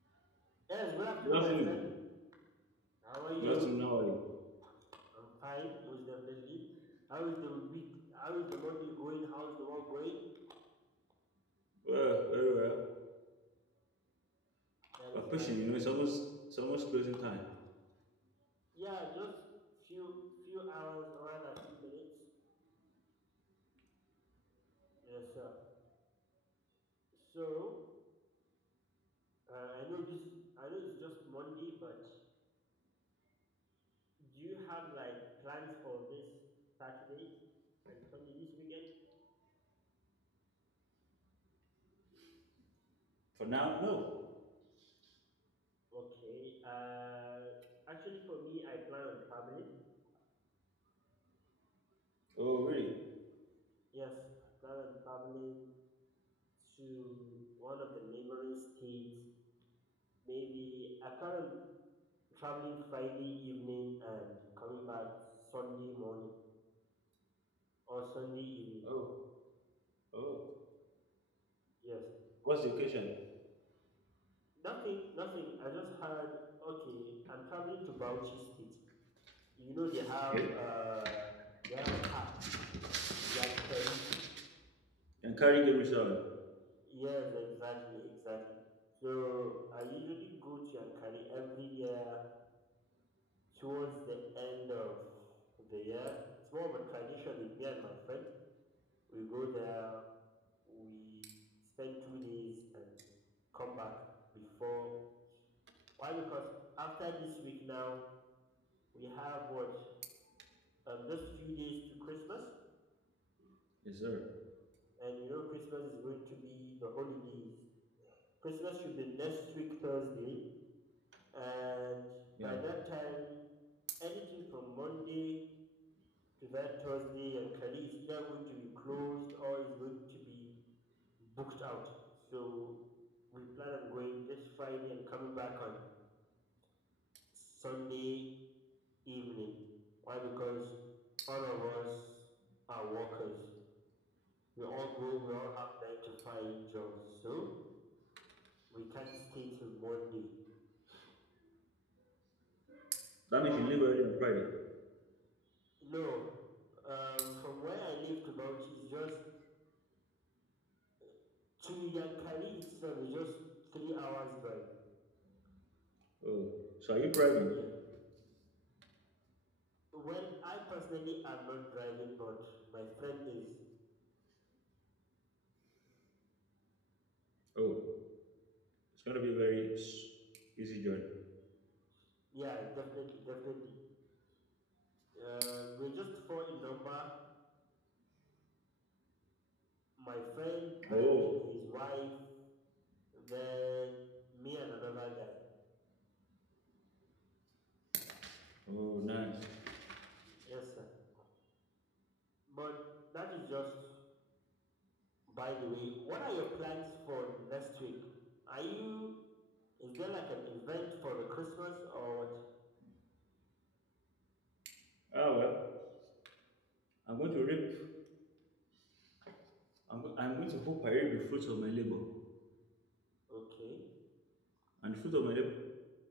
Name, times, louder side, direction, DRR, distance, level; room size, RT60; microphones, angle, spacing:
voice 1, 0.7-1.8 3.0-3.7 4.6-4.7 5.1-6.6 7.1-10.2 15.0-15.6 18.7-19.3 19.8-20.1 20.4-22.0 25.0-25.5 27.3-27.7 29.5-32.2 34.2-36.2 36.8-37.3 37.9-38.9 45.9-47.5 47.9-49.7 53.9-54.1 54.6-55.7 56.7-59.0 60.2-61.5 62.3-65.1 65.5-66.3 67.9-68.9 71.8-72.0 74.6-78.4 79.6-81.3 81.6-82.5 83.3-84.0 86.9-88.5 89.0-92.2 93.5-96.2 96.5-98.3 99.1-100.0 100.7-101.4 101.8-103.0 103.5-103.9 104.3-104.9 106.0-106.4 106.8-108.0 108.9-109.9 110.9-112.4 115.0-117.5 118.0-120.4 121.3-122.0 122.4-123.4 124.0-125.4 126.4-130.5 131.2-131.8 132.3-132.7 133.3-135.8 137.6-138.2 139.1-139.6 140.1-140.7 141.3-142.1 142.7-143.5 144.6-147.5 148.7-150.3 150.9-151.0 153.5-153.7 155.8-156.3 156.8-159.1 161.0-161.1 161.6-163.4 163.7-164.6 167.5-167.7 169.9-173.5 182.3-183.7 185.1-187.1 190.0-192.1 193.1-194.0 194.3-195.3 200.3-200.9 202.5-202.7 203.1-204.0 205.3-207.9 208.5-209.1 209.8-212.4 223.3-223.8, equal, 20° right, 2 dB, 4.2 m, -45 dB
voice 2, 1.2-1.7 3.4-4.1 11.8-12.8 15.1-16.2 16.5-17.4 43.4-44.0 52.4-52.9 68.8-69.1 70.1-70.4 72.4-73.1 80.3-80.5 81.8-82.1 82.4-84.5 85.2-86.2 113.8-114.2 122.4-122.5 141.2-141.3 152.7-152.8 153.3-154.5 166.2-166.5 166.8-167.5 177.6-177.8 179.1-180.1 180.6-181.0 190.9-191.3 198.2-198.4 198.7-200.1 215.1-215.5 217.1-217.6 219.9-222.0 224.8-225.4, right 1 dB, 75° right, 3 dB, 2.7 m, -34 dB
22.5 x 22.5 x 5.5 m, 1.2 s
head